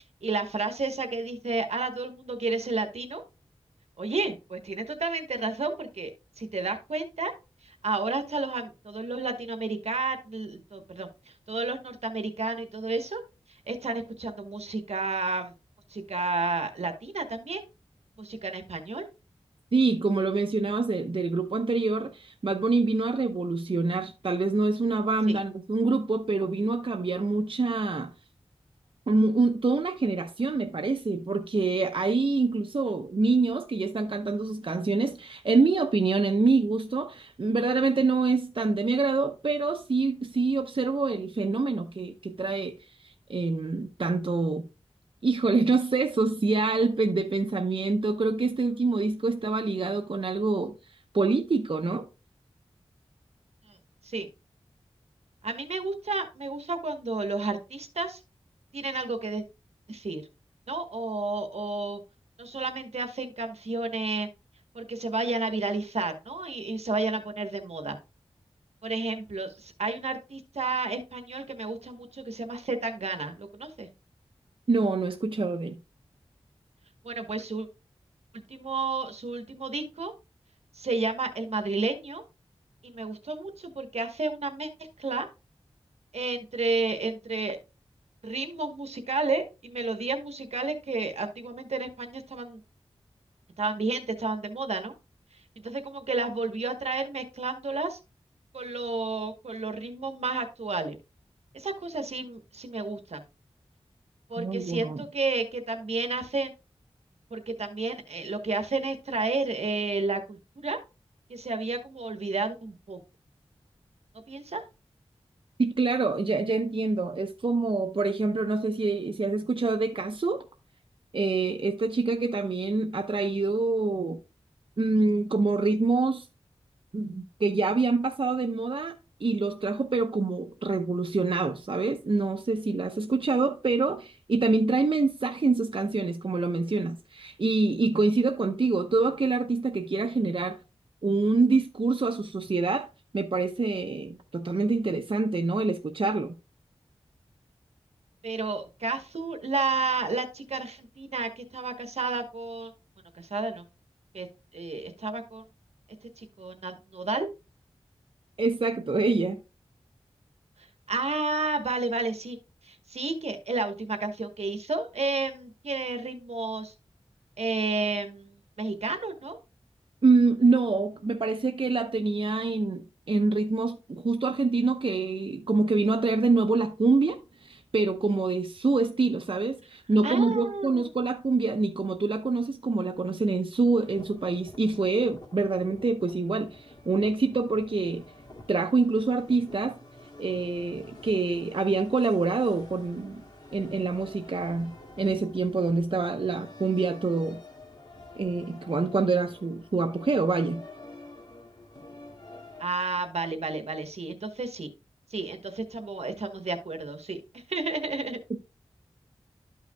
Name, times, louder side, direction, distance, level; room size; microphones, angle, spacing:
voice 1, 0.2-3.2 4.0-6.1 6.4-7.3 7.6-11.1 11.5-13.2 13.7-15.5 15.9-17.6 18.2-19.1 25.3-25.4 54.0-54.3 55.4-58.2 58.7-59.4 59.9-60.2 60.7-62.0 62.4-64.3 64.7-68.0 68.8-73.9 77.0-77.7 78.3-80.1 80.7-82.2 82.8-84.7 85.0-85.3 86.1-87.6 88.2-92.6 93.6-94.9 95.6-98.0 98.5-101.0 101.5-103.2 104.3-106.5 107.3-110.8 111.3-113.0 114.3-114.6 148.2-152.7 153.1-153.6 154.1-154.3 154.5-155.4 156.2-157.3 160.9-162.4 162.6-166.7 167.4-169.4 180.0-180.9 202.6-204.7 205.1-208.2, right 3 dB, 80° right, 1.1 m, -31 dB
voice 2, 19.7-28.1 29.1-42.8 43.0-44.6 45.2-50.7 51.1-52.1 74.7-75.8 104.4-105.0 115.6-120.4 121.1-124.2 124.8-126.3 126.9-129.0 129.2-140.6 141.0-146.3 158.4-159.4 170.0-188.0 188.5-189.8 190.2-193.2 193.5-197.4 198.2-200.6 208.3-208.4, right 3 dB, 55° right, 0.7 m, -26 dB
sound 1, 183.8-202.7, left 2 dB, 40° left, 2.2 m, -49 dB
12.5 x 5.6 x 2.3 m
wide cardioid pair, 55°, 11 cm